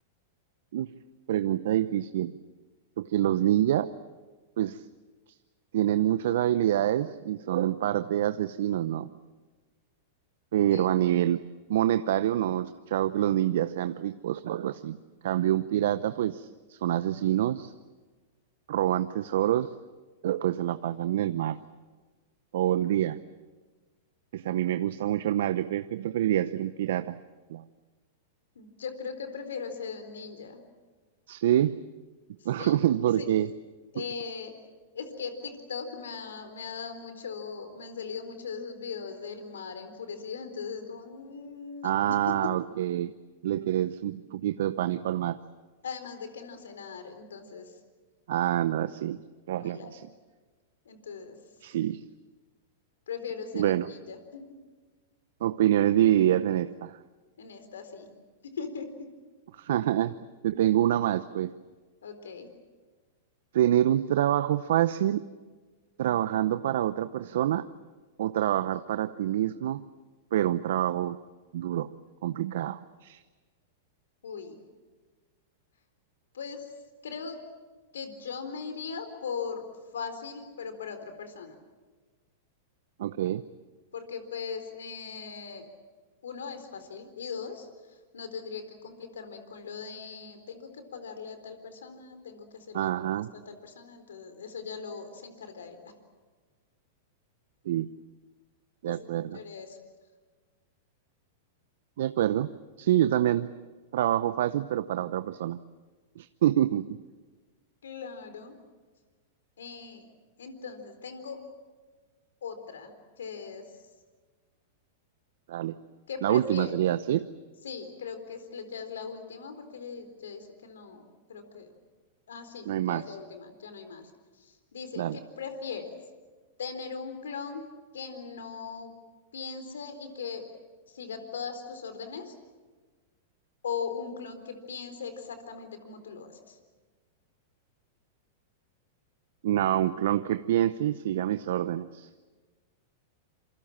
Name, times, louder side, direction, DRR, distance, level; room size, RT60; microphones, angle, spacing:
voice 1, 1.3-2.3 3.0-3.9 4.6-4.8 5.7-9.1 10.5-11.4 11.7-15.0 15.2-17.7 18.7-19.7 20.2-21.6 22.5-23.2 24.3-27.2 27.5-27.6 31.3-31.8 32.4-33.5 34.0-34.1 41.8-43.1 43.4-45.4 48.3-49.2 49.5-50.1 51.6-52.0 53.5-53.9 55.4-57.0 59.6-60.1 60.4-61.5 63.5-65.2 66.0-67.7 68.2-69.8 70.3-71.2 71.5-71.9 72.2-73.2 83.0-83.4 92.7-93.3 97.7-97.9 98.8-99.4 102.0-102.5 102.8-103.5 103.9-105.6 106.2-106.9 115.5-115.8 116.2-117.3 122.7-123.2 125.0-125.2 139.4-142.1, right 12 dB, 70° right, 13 dB, 0.7 m, -26 dB
voice 2, 28.6-30.6 32.4-32.8 33.2-33.3 33.9-34.5 34.9-42.2 43.5-43.6 45.8-47.8 49.5-49.9 50.9-51.4 53.1-54.6 57.4-58.1 58.6-59.1 62.0-62.5 74.2-74.6 76.3-76.7 77.0-77.4 77.9-79.7 79.9-81.6 83.9-85.7 86.2-87.7 88.1-92.9 93.5-95.9 98.9-99.0 99.3-99.8 107.8-108.5 109.6-110.1 110.4-111.4 112.4-113.6 116.1-116.7 117.6-121.0 121.3-121.7 122.3-124.1 124.4-125.9 126.6-127.6 127.9-128.9 129.3-130.5 130.9-132.4 133.6-136.6, left 6 dB, 80° left, 9 dB, 4.0 m, -39 dB
27.5 x 24.5 x 7.4 m, 1.4 s
hypercardioid pair, 110°, 0 cm